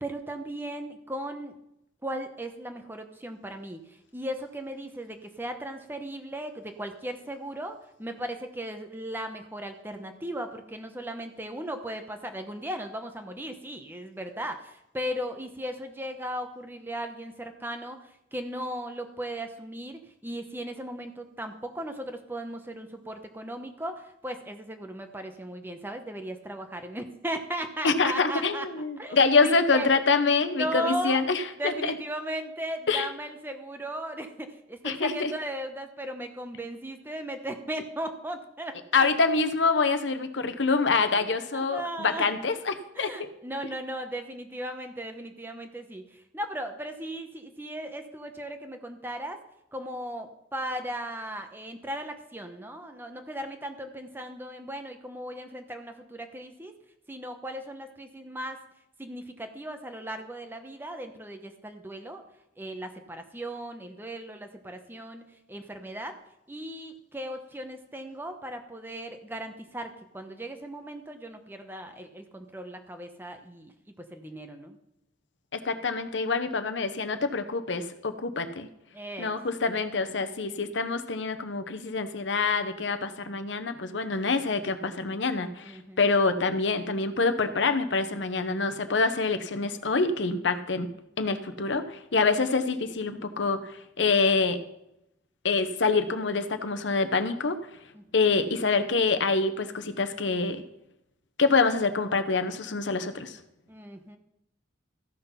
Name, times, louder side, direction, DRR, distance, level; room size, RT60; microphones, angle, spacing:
voice 1, 0.0-1.5 2.0-28.7 29.0-29.2 29.4-29.9 30.1-30.2 30.6-31.2 31.6-39.1 41.5-42.3 42.9-49.4 49.7-56.7 57.1-58.6 59.0-62.2 62.6-65.2 65.5-66.2 66.5-74.8 78.9-79.3 79.7-79.8 85.6-86.0 97.9-98.3 103.7-104.2, right 1 dB, 10° right, 6 dB, 0.9 m, -37 dB
voice 2, 27.8-31.9 32.9-33.1 34.8-35.3 38.9-43.3 75.5-78.7 79.2-90.9 91.2-94.6 95.4-97.6 98.1-100.6 101.4-103.4, left 4 dB, 80° left, 9 dB, 0.9 m, -26 dB
14.5 x 6.0 x 5.6 m, 0.82 s
head